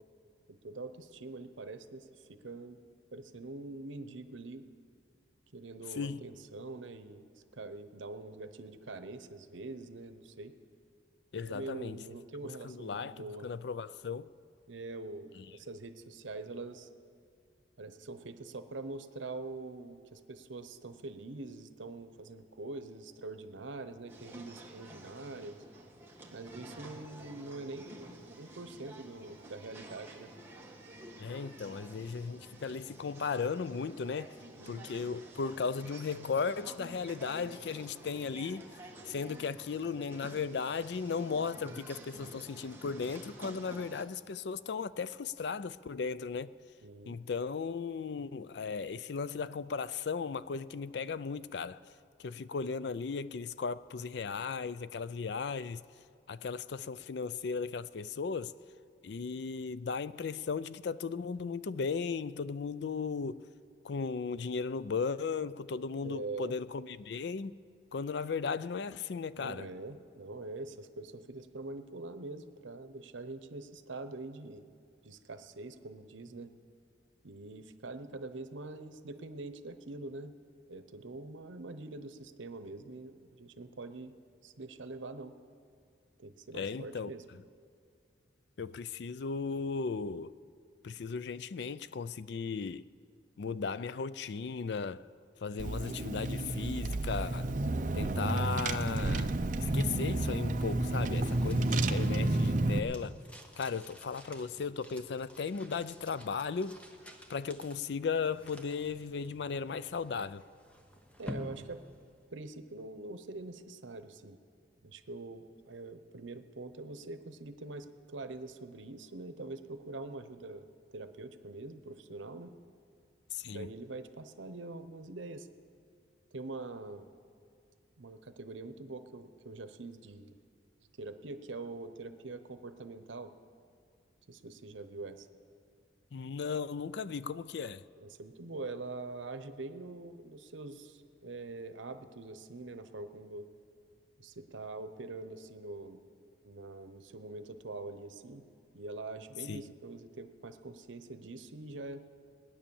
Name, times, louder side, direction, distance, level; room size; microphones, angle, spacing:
voice 1, 0.5-2.8 3.1-4.6 5.5-7.2 7.5-10.5 11.5-13.5 14.7-16.9 17.8-25.6 26.3-30.3 34.6-34.9 46.8-47.2 66.0-66.6 69.4-74.6 75.0-76.5 77.2-80.4 80.7-84.2 84.4-85.3 86.2-87.2 97.3-97.6 111.2-111.8 112.3-114.4 114.8-120.6 120.9-122.5 123.4-125.5 126.3-127.1 128.0-130.4 131.0-133.3 134.3-135.3 138.0-143.5 144.2-146.0 146.4-148.4 148.7-152.0, right 2 dB, 85° right, 0.9 m, -44 dB
voice 2, 11.3-12.0 12.6-14.3 15.4-15.5 31.2-34.4 34.7-38.7 39.0-46.5 47.1-51.8 52.2-55.8 56.3-58.5 59.0-63.5 63.8-67.6 67.9-69.7 86.5-87.1 88.6-90.3 90.8-92.9 93.4-95.1 95.4-97.5 97.9-103.2 103.6-106.8 107.3-110.4 123.3-123.7 136.1-137.8 149.5-149.6, left 5 dB, 60° left, 0.4 m, -36 dB
sound 1, 24.1-44.1, right 1 dB, 10° right, 1.3 m, -51 dB
Car / Engine, 95.6-102.8, right 2 dB, 40° right, 0.6 m, -31 dB
sound 2, 101.3-112.6, equal, 5° left, 1.0 m, -51 dB
19.5 x 10.0 x 7.1 m
head